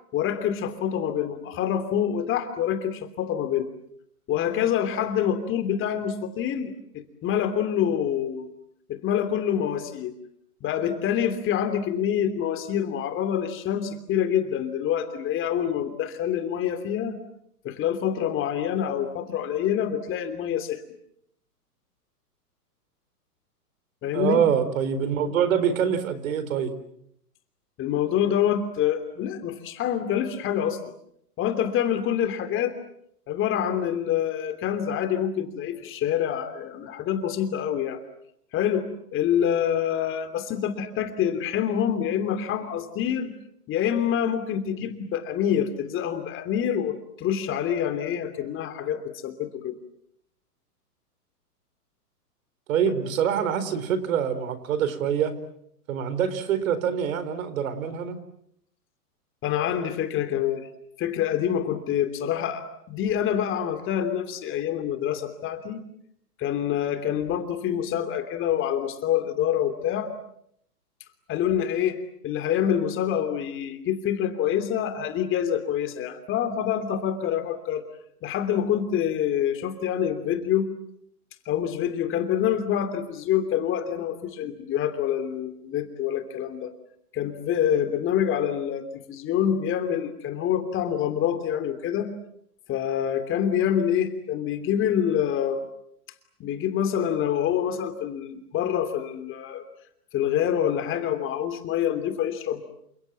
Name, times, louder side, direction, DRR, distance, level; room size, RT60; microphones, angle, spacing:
voice 1, 0.1-3.7 4.3-8.5 8.9-10.1 10.6-17.2 17.6-20.8 24.0-24.4 27.8-30.8 31.4-32.7 33.3-38.0 38.5-43.3 43.7-49.8 59.4-60.7 61.0-65.8 66.4-70.1 71.3-77.9 78.2-80.7 81.4-86.7 87.1-92.1 92.7-95.7 96.4-99.7 100.1-102.6, left 9 dB, 25° left, 9 dB, 3.0 m, -26 dB
voice 2, 24.1-26.7 52.7-55.4 55.9-58.2, right 8 dB, 55° right, 13 dB, 4.3 m, -25 dB
29.0 x 27.0 x 7.4 m, 0.72 s
hypercardioid pair, 120°, 47 cm